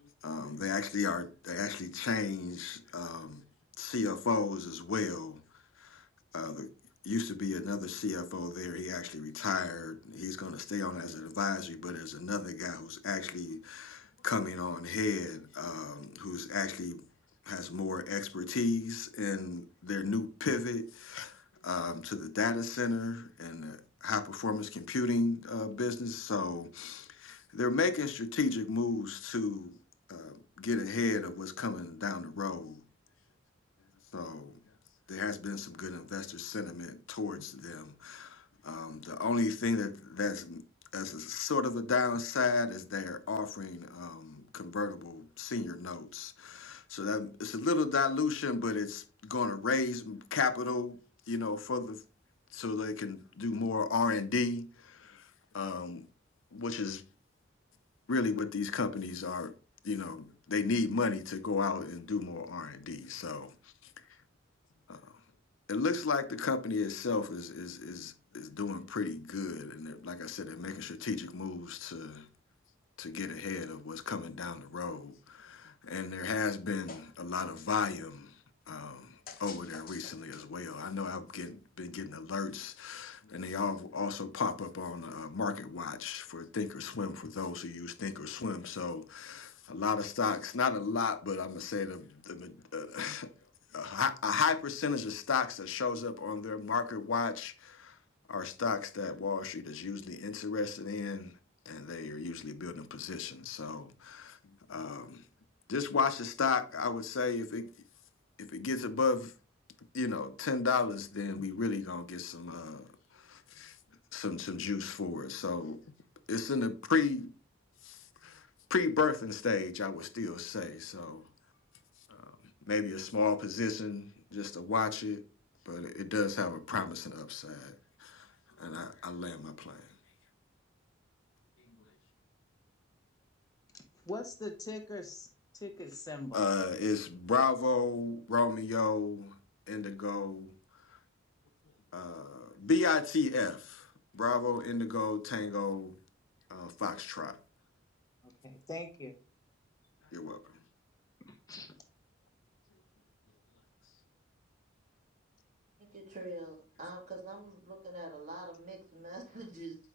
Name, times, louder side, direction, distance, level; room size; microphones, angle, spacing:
voice 1, 0.0-3.4 3.8-5.4 5.8-6.0 6.3-6.7 7.0-17.1 17.5-29.8 30.1-32.8 34.1-34.6 35.1-40.6 40.9-51.0 51.3-52.0 52.5-55.3 55.5-56.1 56.5-57.0 58.1-59.5 59.8-63.7 64.9-65.1 65.7-72.3 73.0-78.4 78.7-93.3 93.7-98.0 98.3-101.3 101.7-105.2 105.7-107.7 108.4-109.3 109.9-112.9 113.1-113.8 114.1-115.8 116.3-117.3 117.8-121.3 122.1-122.3 122.7-125.2 125.7-128.3 128.6-130.0 136.3-139.4 139.7-140.5 141.9-143.9 144.1-145.9 146.5-147.4 150.1-150.6, left 4 dB, 80° left, 0.6 m, -34 dB
sound 1, 76.3-76.6 76.9-77.9 79.3-80.7, left 5 dB, 50° left, 1.0 m, -50 dB
voice 2, 133.7-135.3 135.5-136.4 148.2-149.2 151.3-151.8, left 2 dB, 20° left, 0.8 m, -43 dB
voice 3, 155.9-159.8, right 1 dB, 40° right, 2.4 m, -45 dB
8.0 x 5.0 x 3.0 m
head